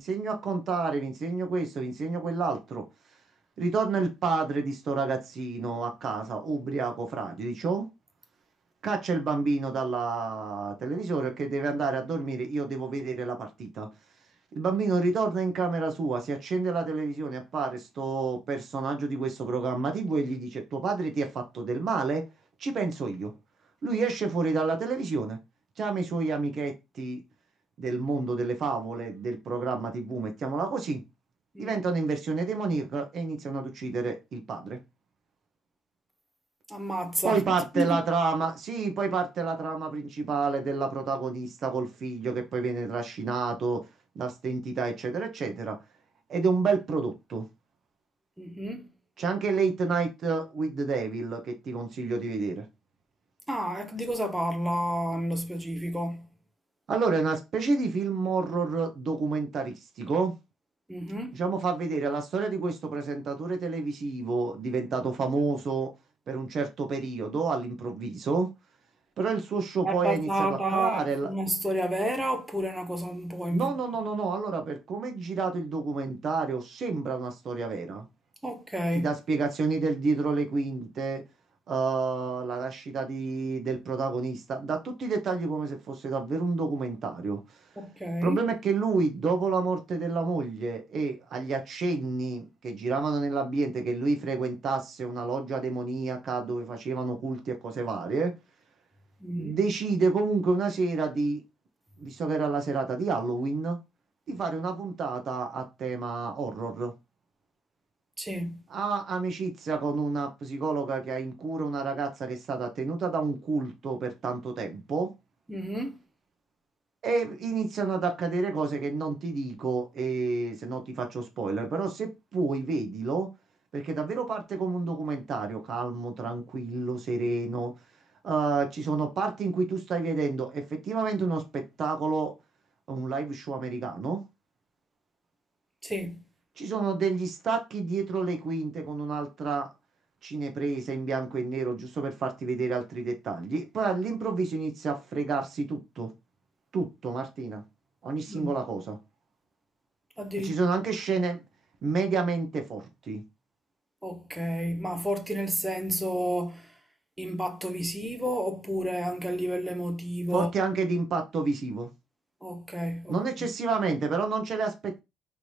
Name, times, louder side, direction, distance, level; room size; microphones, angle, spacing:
voice 1, 0.0-2.8 3.6-7.9 8.8-13.9 14.5-22.2 22.6-23.3 23.8-25.4 25.8-27.2 27.8-31.0 31.6-34.8 37.2-43.8 44.1-45.8 46.3-47.5 49.2-52.7 56.9-60.3 61.3-65.9 66.3-68.5 69.2-71.3 73.5-78.1 78.9-81.2 81.7-87.4 88.2-98.3 99.3-101.4 102.0-103.8 104.3-106.9 108.7-115.1 117.0-123.3 123.7-127.7 128.2-132.3 132.9-134.2 136.6-139.7 140.2-146.1 146.7-147.6 148.0-149.0 150.4-151.4 151.8-153.2 160.3-161.9 163.1-165.0, right 4 dB, 40° right, 0.8 m, -29 dB
voice 2, 36.7-37.4 37.7-38.0 48.4-48.8 53.5-56.3 60.9-61.4 69.8-73.7 78.4-79.1 87.8-88.4 99.2-99.6 108.2-108.6 115.5-116.0 135.8-136.2 148.3-148.5 150.2-150.5 154.0-156.7 157.2-160.5 162.4-163.2, equal, 5° right, 0.6 m, -31 dB
3.3 x 2.7 x 4.6 m
cardioid pair, 160°, 0 cm